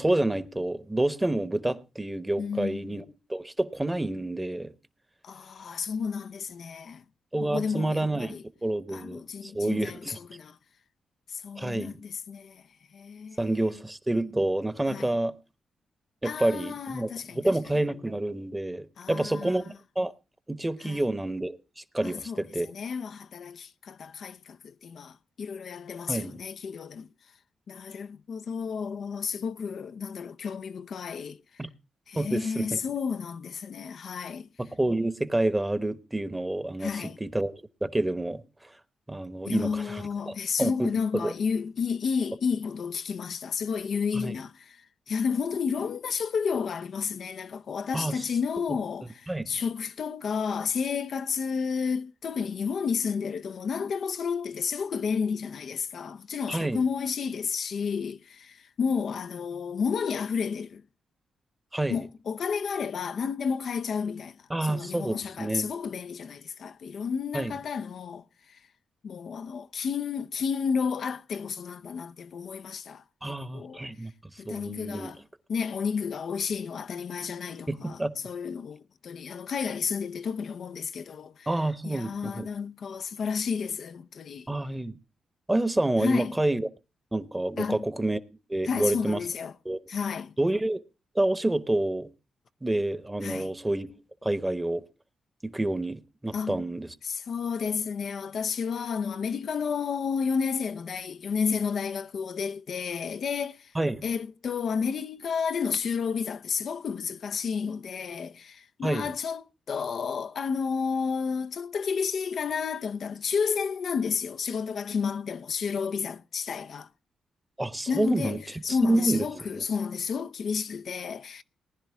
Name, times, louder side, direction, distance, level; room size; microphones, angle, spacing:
voice 1, 0.0-3.0 3.3-4.7 7.3-8.4 8.6-10.2 11.6-12.0 13.4-15.4 16.2-20.1 20.5-22.7 26.1-26.4 31.6-31.7 32.2-32.8 34.6-38.4 39.1-41.3 44.1-44.3 47.9-48.2 49.3-49.5 56.5-56.9 61.7-62.0 64.5-65.7 67.3-67.6 73.2-74.1 74.5-75.1 77.7-78.2 81.5-82.5 84.5-84.9 85.5-86.7 87.1-88.2 88.5-89.2 89.6-89.8 90.4-90.8 91.1-92.1 92.6-93.9 94.2-94.8 95.4-96.9 103.7-104.1 108.8-109.1 117.6-118.4 118.8-119.6, right 1 dB, 15° right, 1.1 m, -28 dB
voice 2, 2.4-3.0 5.2-7.0 7.4-8.4 8.9-10.6 11.3-12.6 12.9-13.8 14.9-15.1 16.2-17.4 19.0-19.7 20.8-21.0 22.0-27.1 27.7-31.6 32.1-34.5 36.8-37.2 39.5-60.8 61.9-68.6 69.0-73.9 74.4-75.2 75.5-81.5 81.8-84.5 86.0-86.4 87.6-87.9 88.7-89.5 89.9-90.3 93.2-93.5 96.3-96.6 97.0-103.7 104.0-116.9 117.9-121.4, left 6 dB, 65° left, 0.6 m, -31 dB
19.5 x 10.5 x 3.5 m
supercardioid pair, 55°, 0 cm